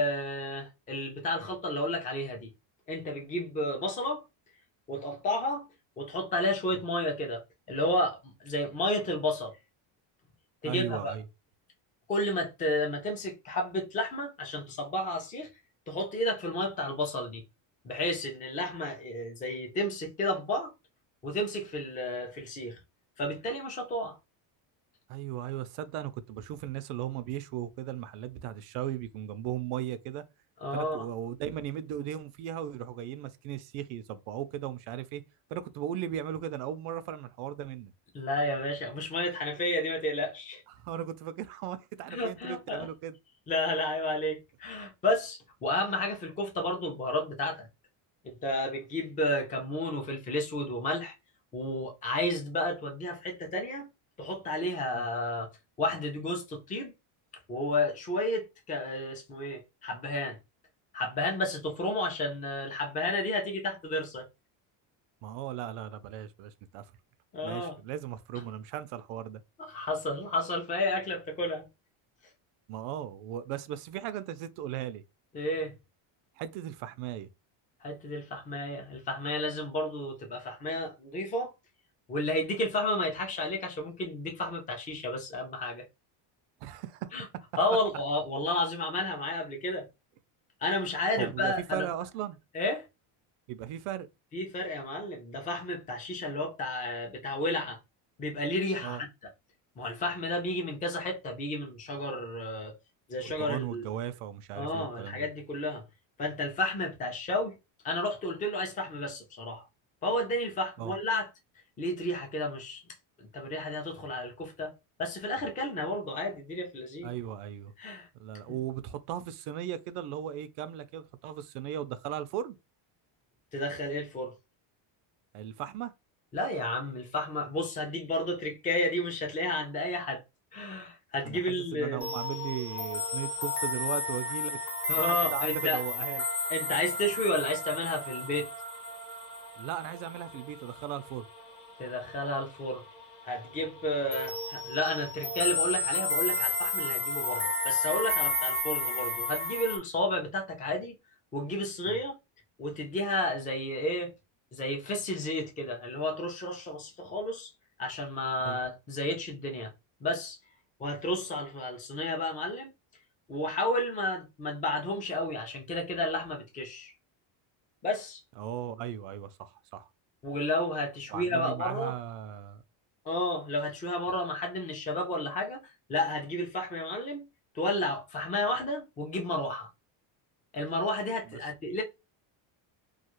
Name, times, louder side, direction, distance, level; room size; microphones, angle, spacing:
voice 1, 0.0-2.5 2.9-4.2 4.9-5.7 6.0-7.4 7.7-9.6 10.6-11.1 12.1-15.5 15.9-17.4 17.8-20.7 21.2-22.8 23.2-24.2 30.6-31.0 38.1-40.6 42.1-42.9 43.5-47.7 48.2-51.1 51.5-53.9 54.2-55.5 55.8-56.9 57.5-60.4 60.9-64.2 67.3-67.8 69.7-71.7 75.3-75.7 77.8-81.5 82.1-85.8 87.1-87.2 87.6-89.9 90.6-91.9 92.5-92.9 94.3-97.8 98.2-99.1 99.8-102.7 103.1-103.9 104.6-105.8 106.2-107.5 107.8-109.6 110.0-111.3 111.8-112.8 113.2-114.7 115.0-117.1 117.8-118.1 118.5-118.6 123.5-124.3 126.3-130.2 130.5-132.1 134.9-135.8 136.5-138.5 141.8-142.8 143.2-151.0 151.3-152.1 152.6-154.1 154.5-157.5 157.8-159.7 160.0-160.4 160.8-162.7 163.3-166.9 167.8-168.2 170.2-171.9 173.1-177.3 177.5-179.7 180.5-181.8, left 1 dB, 15° left, 0.4 m, -32 dB
voice 2, 10.6-11.3 25.1-30.2 30.7-35.2 35.5-37.9 40.7-43.2 54.9-55.1 65.2-66.9 67.4-69.4 72.7-75.0 76.4-77.3 86.6-87.1 91.2-92.4 93.5-94.1 98.8-99.0 103.2-105.3 110.8-110.9 117.0-117.7 118.2-122.6 125.3-125.9 131.2-134.6 135.0-136.2 139.6-141.3 151.9-152.0 158.4-158.6 168.4-169.9 171.1-172.6 181.2-181.4, right 11 dB, 85° right, 0.6 m, -37 dB
sound 1, 132.0-142.4 142.7-143.0 143.3-149.8, left 3 dB, 35° left, 0.9 m, -32 dB
2.4 x 2.4 x 2.9 m
cardioid pair, 160°, 50 cm